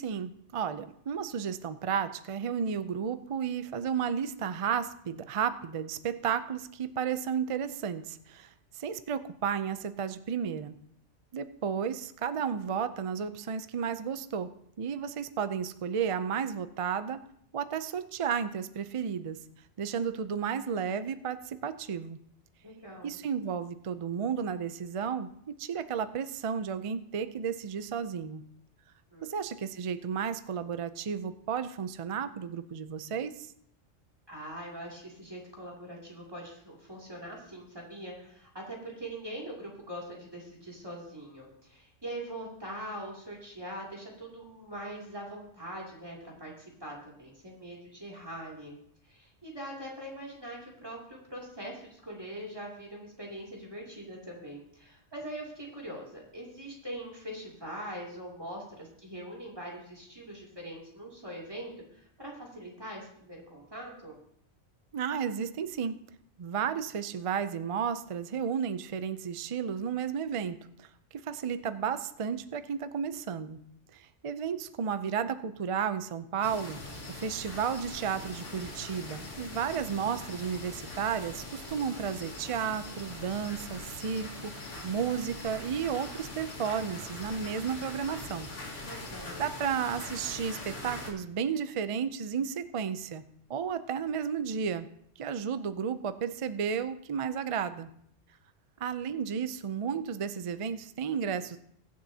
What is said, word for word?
Sim, olha, uma sugestão prática é reunir o grupo e fazer uma lista rápida, rápida de espetáculos que pareçam interessantes, sem se preocupar em acertar de primeira. Depois, cada um vota nas opções que mais gostou, e vocês podem escolher a mais votada ou até sortear entre as preferidas, deixando tudo mais leve e participativo. Legal. Isso envolve todo mundo na decisão e tira aquela pressão de alguém ter que decidir sozinho. Você acha que esse jeito mais colaborativo pode funcionar para o grupo de vocês? Ah, eu acho que esse jeito colaborativo pode fu- funcionar sim, sabia? Até porque ninguém no grupo gosta de decidir sozinho. E aí votar ou sortear deixa tudo mais à vontade, né, para participar também, sem medo de errar ali. E dá até para imaginar que o próprio processo de escolher já vira uma experiência divertida também. Mas aí eu fiquei curiosa, existem festivais ou mostras que reúnem vários estilos diferentes num só evento para facilitar esse primeiro contato? Ah, existem sim. Vários festivais e mostras reúnem diferentes estilos no mesmo evento, o que facilita bastante para quem está começando. Eventos como a Virada Cultural em São Paulo, o Festival de Teatro de Curitiba e várias mostras universitárias costumam trazer teatro, dança, circo, música e outras performances na mesma programação. Dá para assistir espetáculos bem diferentes em sequência, ou até no mesmo dia, que ajuda o grupo a perceber o que mais agrada. Além disso, muitos desses eventos têm ingressos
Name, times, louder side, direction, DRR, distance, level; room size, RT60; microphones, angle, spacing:
voice 1, 0.0-10.7 11.3-14.5 14.8-17.2 17.5-19.4 19.8-22.2 23.0-28.4 29.2-33.5 64.9-66.0 66.4-73.6 73.9-76.8 77.1-84.5 84.8-88.5 89.4-93.2 93.5-94.9 95.2-97.9 98.8-101.6, right 7 dB, 60° right, 12 dB, 0.3 m, -33 dB
voice 2, 22.6-23.1 29.1-29.3 34.3-48.7 49.1-64.2 88.9-89.4, right 1 dB, 20° right, -3 dB, 2.7 m, -42 dB
sound 1, 76.4-91.1, left 2 dB, 85° left, 2.4 m, -42 dB
22.0 x 7.4 x 2.8 m, 0.69 s
omnidirectional pair, 1.2 m